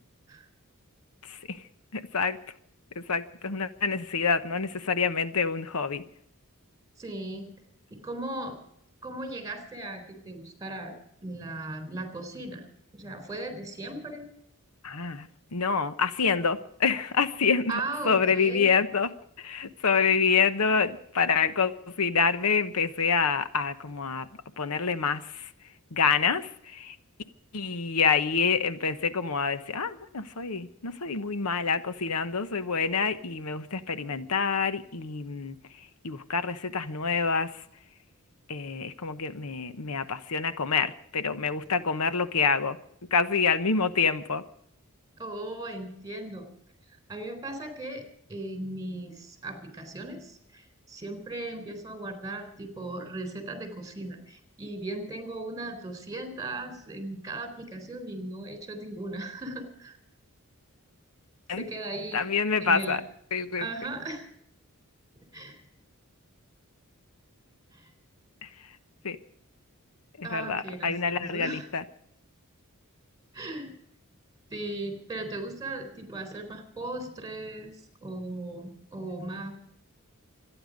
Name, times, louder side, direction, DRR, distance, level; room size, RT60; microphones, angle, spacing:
voice 1, 1.9-2.4 3.0-6.0 14.8-19.1 19.4-21.7 22.0-24.3 24.6-25.5 25.9-27.0 27.5-35.6 36.0-37.6 38.5-42.8 43.1-44.4 61.5-61.6 62.1-63.0 63.3-63.7 68.4-68.5 69.0-69.2 70.2-71.8, left 5 dB, 85° left, 12 dB, 1.0 m, -27 dB
voice 2, 7.0-7.5 7.9-8.6 9.0-10.9 11.2-12.6 12.9-14.3 17.7-18.7 45.2-46.5 47.1-60.0 61.5-62.2 62.6-63.0 63.6-64.3 65.3-65.6 67.7-67.9 70.2-71.7 73.3-73.7 74.5-79.5, right 2 dB, 15° right, 7 dB, 3.7 m, -37 dB
26.5 x 10.0 x 5.2 m, 0.70 s
head